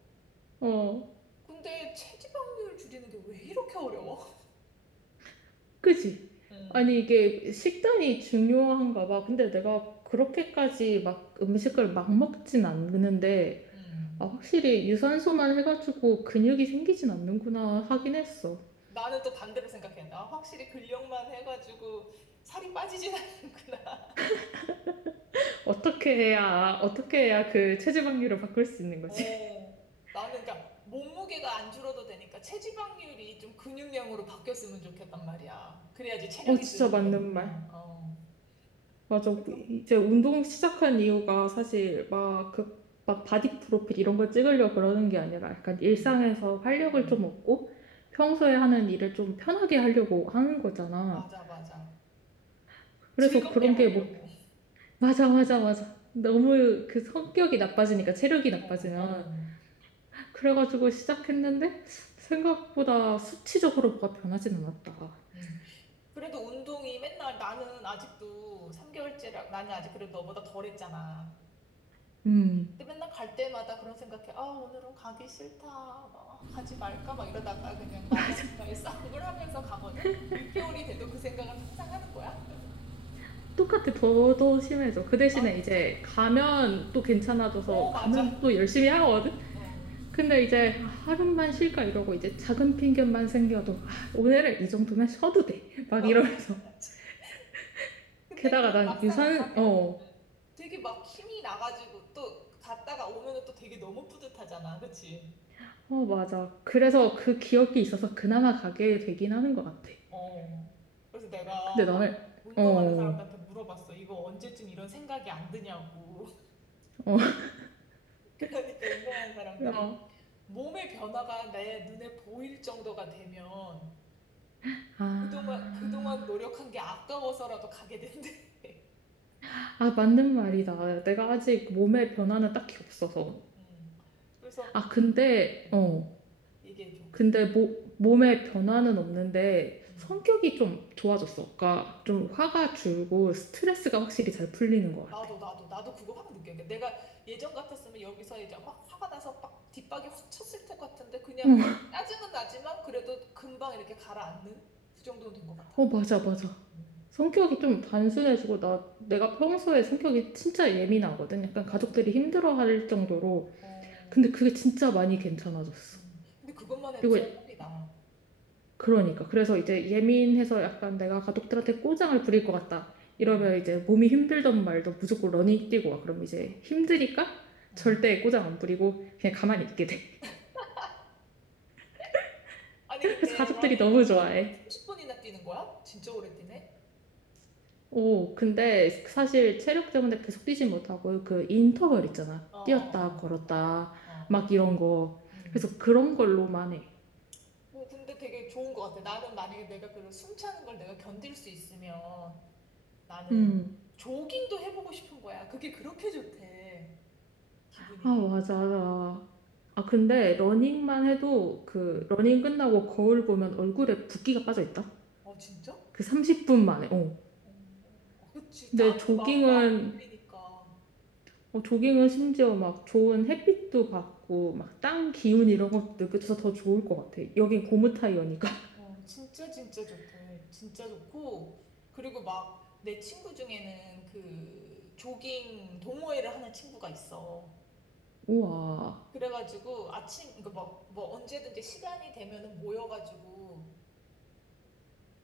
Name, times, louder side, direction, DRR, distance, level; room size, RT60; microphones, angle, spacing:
voice 1, 0.6-1.0 5.2-5.3 5.8-6.2 6.7-9.8 10.1-13.5 14.2-18.6 24.2-24.9 25.3-29.3 36.5-37.5 39.1-42.7 43.1-47.6 48.1-51.2 52.7-52.8 53.2-54.0 55.0-55.9 56.1-59.2 60.1-65.1 72.2-72.7 78.1-78.5 80.0-80.6 83.2-83.3 83.6-89.7 90.1-96.3 97.0-97.9 98.4-99.9 105.6-110.0 111.7-112.1 112.6-113.2 117.1-117.7 118.8-119.3 119.6-119.9 124.6-126.2 129.4-133.4 134.7-136.0 137.2-137.7 138.0-139.7 140.0-145.1 151.4-151.8 155.8-156.5 157.2-166.0 167.0-167.2 168.8-172.8 173.2-177.3 177.8-178.9 179.2-180.0 182.1-182.3 182.5-182.6 183.0-184.5 187.9-192.4 192.7-195.1 195.5-196.8 203.3-203.6 207.8-209.2 209.8-214.8 216.0-217.1 218.7-219.9 221.5-228.6 238.3-239.0, right 4 dB, 50° right, 10 dB, 0.4 m, -26 dB
voice 2, 1.5-4.3 6.5-6.9 13.7-14.2 18.9-24.0 29.1-29.7 30.1-30.6 30.9-38.3 45.9-46.1 46.8-47.1 51.1-51.9 53.2-54.3 58.6-59.5 65.3-65.8 66.1-71.4 72.8-80.1 80.3-82.6 85.3-85.5 85.7-85.8 87.7-88.4 89.5-90.0 96.0-96.4 97.2-97.5 98.3-99.7 100.0-100.1 100.6-102.3 102.6-105.3 110.1-110.7 111.1-112.0 112.4-116.3 118.5-119.9 120.1-120.2 120.5-123.9 125.2-128.7 133.6-133.9 134.4-134.7 135.7-136.0 136.6-137.1 139.9-140.2 145.1-149.3 149.7-151.5 151.9-154.6 155.0-155.8 156.7-157.0 161.7-162.2 163.6-164.2 165.9-167.9 173.2-173.5 177.7-178.0 180.2-180.9 182.0-182.1 182.9-184.1 184.7-186.6 192.5-193.8 194.1-194.4 195.3-195.7 197.7-202.4 203.1-203.5 204.0-206.9 207.7-208.3 211.8-212.0 215.2-215.8 217.4-219.6 220.0-220.7 228.8-231.5 231.9-232.4 232.8-237.5 239.1-243.7, equal, ahead, 0 dB, 1.7 m, -42 dB
sound 1, 76.4-94.2, right 1 dB, 30° right, 0.8 m, -43 dB
12.5 x 4.4 x 6.1 m, 0.79 s
head